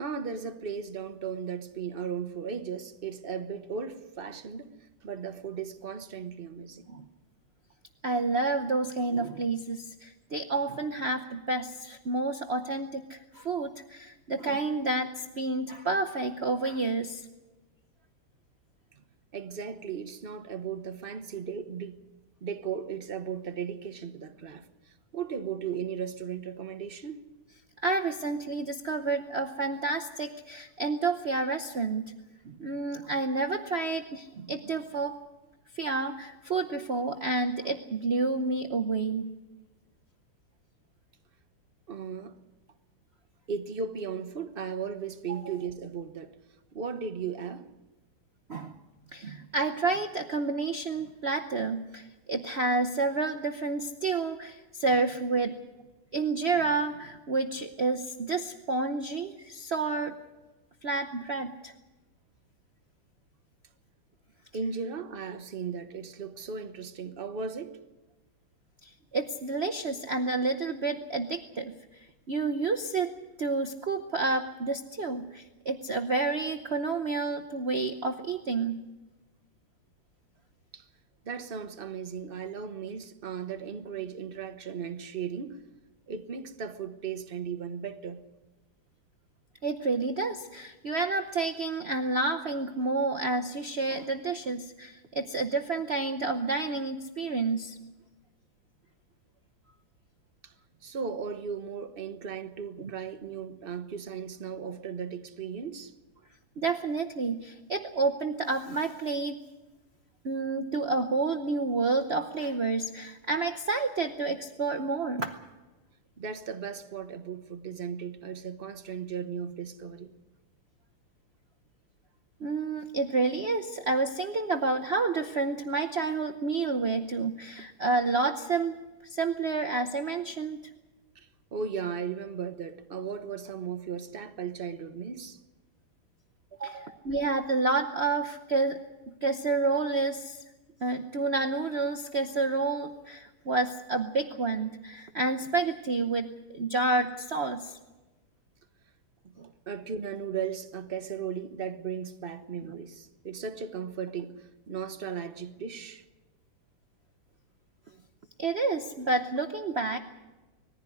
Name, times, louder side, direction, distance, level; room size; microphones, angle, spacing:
voice 1, 0.0-4.7 5.0-6.8 19.3-22.0 22.4-27.2 41.9-42.3 43.5-46.3 46.7-47.6 64.5-67.8 80.7-80.8 81.2-85.6 86.1-88.2 100.4-100.5 100.8-105.9 116.2-120.1 131.1-135.4 136.6-137.0 149.2-149.3 149.7-156.0, right 6 dB, 35° right, 1.0 m, -36 dB
voice 2, 8.0-17.3 27.8-32.1 32.5-35.2 35.7-39.3 45.3-45.4 48.5-48.7 49.1-55.6 56.1-60.2 60.8-61.7 68.8-71.7 72.3-78.8 89.6-97.8 102.8-102.9 106.6-109.4 110.2-115.4 122.4-128.8 129.0-130.6 136.6-138.8 139.2-140.4 140.8-147.8 149.4-149.5 158.4-160.0, right 3 dB, 60° right, 0.6 m, -29 dB
20.5 x 15.0 x 9.8 m
omnidirectional pair, 2.3 m